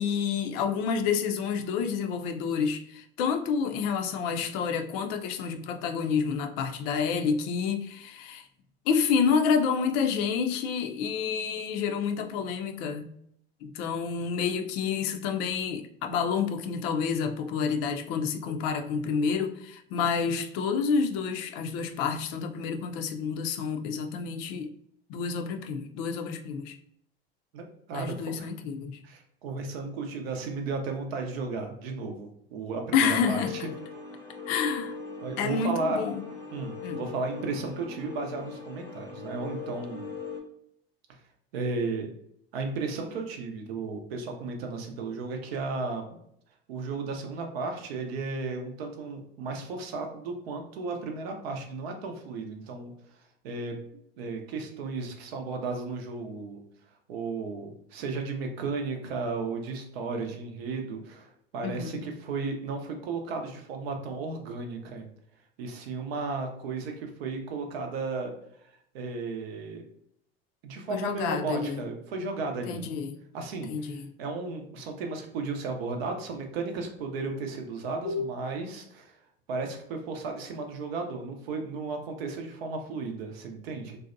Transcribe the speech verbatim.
e algumas decisões dos desenvolvedores, tanto em relação à história quanto à questão de protagonismo na parte da Ellie, que, enfim, não agradou muita gente e gerou muita polêmica. Então, meio que isso também abalou um pouquinho, talvez, a popularidade quando se compara com o primeiro, mas todos os dois, as duas partes, tanto a primeira quanto a segunda, são exatamente duas obras-primas, duas obras-primas. As Cara, duas são incríveis. conversando contigo assim me deu até vontade de jogar de novo o- a primeira parte. Eu É vou muito falar, bom. hum, vou Hum. falar a impressão que eu tive baseado nos comentários, né? Ou então, é, a impressão que eu tive do pessoal comentando assim pelo jogo é que a, o jogo da segunda parte ele é um tanto mais forçado do quanto a primeira parte, ele não é tão fluido. Então, é, é, questões que são abordadas no jogo, ou seja de mecânica ou de história, de enredo, parece que Uhum. foi, não foi colocado de forma tão orgânica, e sim uma coisa que foi colocada é, de Foi forma meio jogado robótica, ali. foi jogada ali. Entendi. Assim, Entendi. é um, são temas que podiam ser abordados, são mecânicas que poderiam ter sido usadas, mas parece que foi forçado em cima do jogador, não foi, não aconteceu de forma fluida, você entende?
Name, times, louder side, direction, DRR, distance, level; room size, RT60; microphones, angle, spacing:
voice 1, 0.0-8.5 8.9-13.1 13.6-24.7 25.1-26.8 27.9-29.0 32.9-33.6 34.5-35.0 35.4-36.2 36.8-37.0 61.6-62.0 70.9-71.8 72.7-73.2 73.7-74.0 78.0-78.3, left 6 dB, 50° left, 6 dB, 0.4 m, -29 dB
voice 2, 27.5-28.5 29.0-33.7 35.2-36.0 36.5-40.1 41.5-42.1 42.5-46.0 46.7-52.9 53.4-53.8 54.2-56.6 57.1-65.1 65.6-68.4 68.6-69.8 70.6-72.8 73.3-73.7 74.2-79.2 79.5-84.0, right 4 dB, 75° right, 4 dB, 0.6 m, -34 dB
sound 1, 33.1-40.4, left 4 dB, 10° left, 0.6 m, -40 dB
2.6 x 2.1 x 2.5 m, 0.72 s
hypercardioid pair, 85°, 31 cm